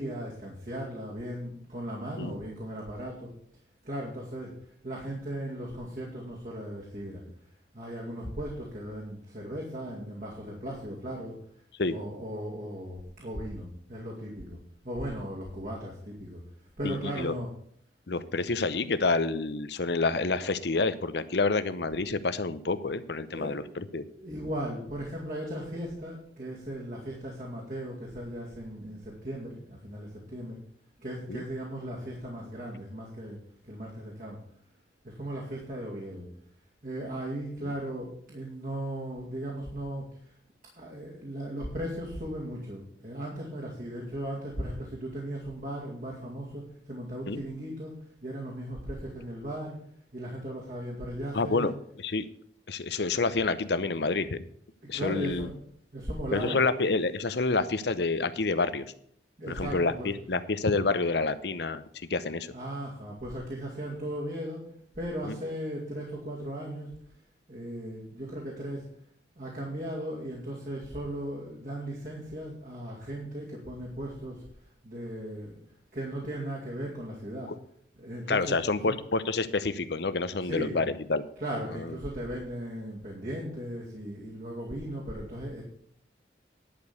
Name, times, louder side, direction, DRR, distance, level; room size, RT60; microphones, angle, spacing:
voice 1, 0.0-3.3 3.8-4.5 4.8-7.2 7.7-11.4 11.8-14.6 14.8-16.4 16.8-17.5 23.1-30.6 31.0-33.4 33.6-34.4 35.0-36.2 36.8-40.3 40.8-47.9 48.2-49.7 50.1-51.7 54.9-55.5 55.9-56.6 59.4-60.1 62.5-66.9 67.5-68.9 69.4-74.4 74.8-75.6 75.9-77.5 78.0-79.0 80.4-80.8 81.4-85.6, right 1 dB, 45° right, -3 dB, 2.3 m, -37 dB
voice 2, 16.8-17.3 18.1-24.0 31.3-31.4 37.6-37.7 47.3-47.4 51.3-51.7 52.0-52.3 52.7-54.4 54.9-55.5 56.3-58.9 59.5-62.5 65.2-65.4 77.5-77.6 78.3-81.2 81.7-81.8, left 3 dB, 65° left, 13 dB, 0.7 m, -28 dB
11.0 x 5.2 x 8.0 m, 0.65 s
head